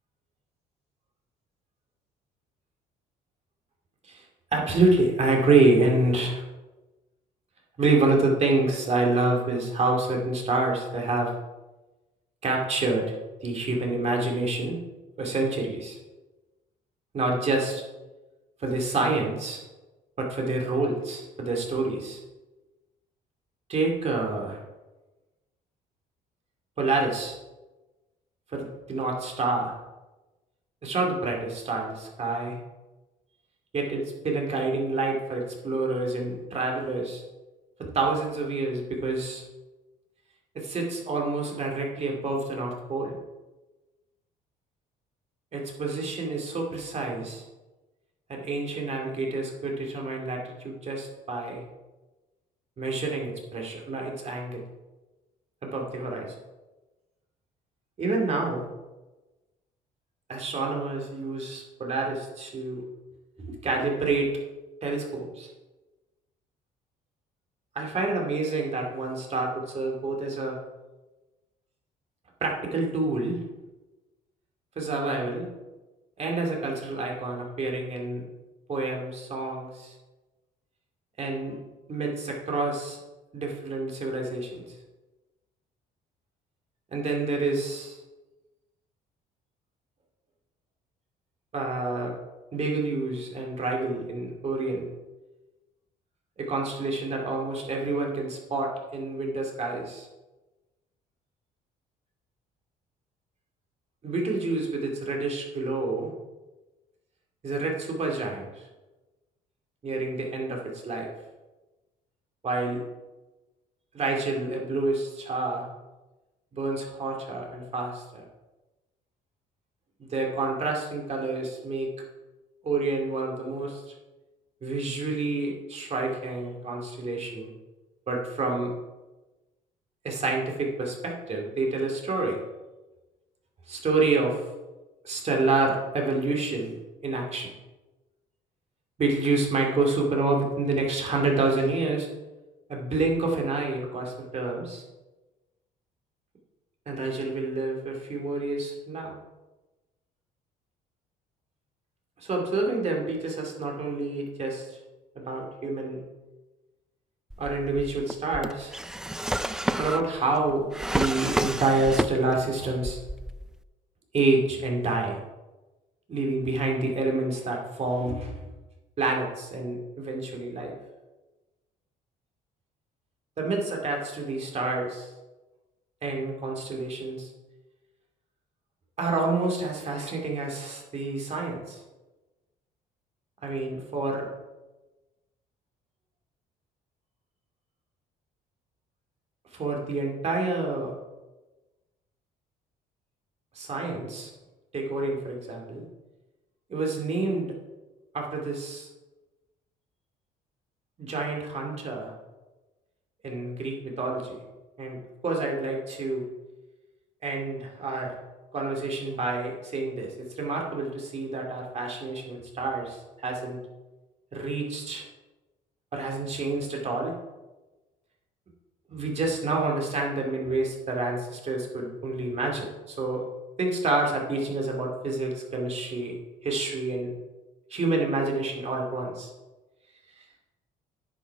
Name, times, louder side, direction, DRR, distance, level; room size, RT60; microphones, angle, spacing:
voice 1, 4.5-6.4 7.8-11.3 12.4-14.8 15.2-16.0 17.1-17.8 18.6-19.6 20.2-22.2 23.7-24.6 26.8-27.4 28.5-29.7 30.8-32.6 33.7-37.2 37.8-39.4 40.5-43.2 45.5-47.5 48.3-51.6 52.8-54.6 55.6-56.3 58.0-58.7 60.3-62.8 63.4-64.3 64.8-65.5 67.7-70.6 72.4-73.4 74.8-75.5 76.2-78.2 78.7-80.0 81.2-81.6 81.9-83.0 83.3-84.8 86.9-88.0 91.5-92.1 92.5-94.9 96.4-100.1 104.0-106.1 107.4-108.7 109.8-111.1 112.4-112.8 113.9-115.7 116.5-118.2 120.0-121.9 122.6-123.8 124.6-127.5 128.1-128.7 130.0-132.4 133.7-134.4 135.0-136.7 137.0-137.5 139.0-142.1 142.7-144.8 146.9-149.2 152.2-154.8 155.2-156.0 157.4-158.7 159.8-163.0 164.1-165.2 166.1-168.4 169.0-170.7 173.4-175.1 176.0-177.3 179.0-181.8 183.4-184.3 189.5-190.9 193.5-194.3 194.7-195.8 196.7-197.5 198.1-198.9 201.0-202.1 203.2-204.4 204.8-205.0 205.2-206.2 207.2-208.2 208.5-213.6 214.3-215.1 215.9-217.1 218.9-223.2 223.6-226.2 226.4-227.1 227.7-229.3, right 3 dB, 40° right, 0 dB, 2.4 m, -28 dB
Drawer open or close, 157.3-162.5 162.8-163.6, right 1 dB, 5° right, 0.3 m, -30 dB
10.0 x 6.2 x 4.6 m, 1.1 s
cardioid pair, 110°, 17 cm